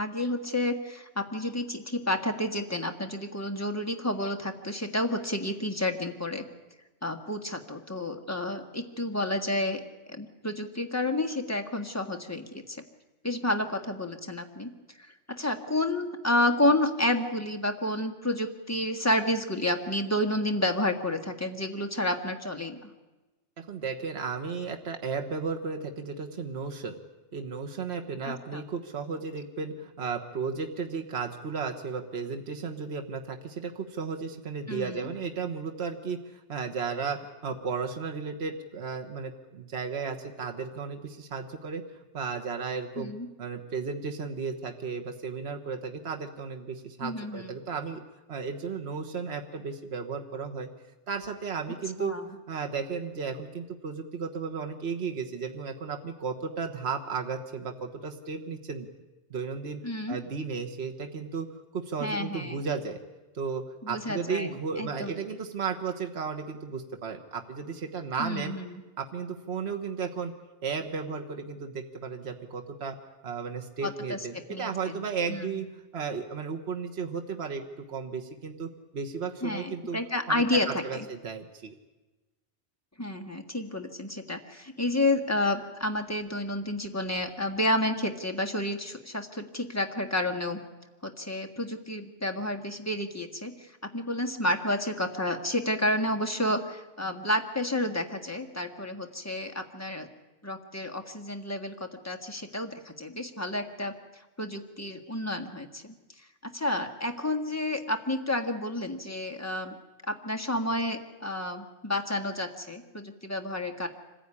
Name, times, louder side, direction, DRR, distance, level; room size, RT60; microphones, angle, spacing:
voice 1, 0.0-6.4 7.0-9.8 10.1-12.8 13.2-14.7 15.0-22.9 28.2-28.6 34.7-35.0 43.0-43.3 47.0-47.6 52.0-52.3 59.8-60.2 62.0-62.6 63.8-65.1 68.2-68.8 73.8-74.2 74.5-75.6 79.4-81.0 83.0-90.6 91.0-100.1 100.4-103.9 104.4-105.9 106.4-109.8 110.1-113.9, left 1 dB, 15° left, 3 dB, 1.7 m, -30 dB
voice 2, 23.6-26.9 27.3-41.8 42.1-43.1 43.4-48.0 48.3-50.7 51.1-52.1 52.5-58.9 59.3-59.8 60.1-61.5 61.7-63.0 63.3-68.5 69.0-70.3 70.6-73.0 73.2-75.6 75.9-77.6 77.9-80.0 80.3-80.4 80.8-81.7, right 5 dB, 60° right, 4 dB, 1.6 m, -34 dB
25.0 x 15.5 x 9.9 m, 1.1 s
omnidirectional pair, 1.2 m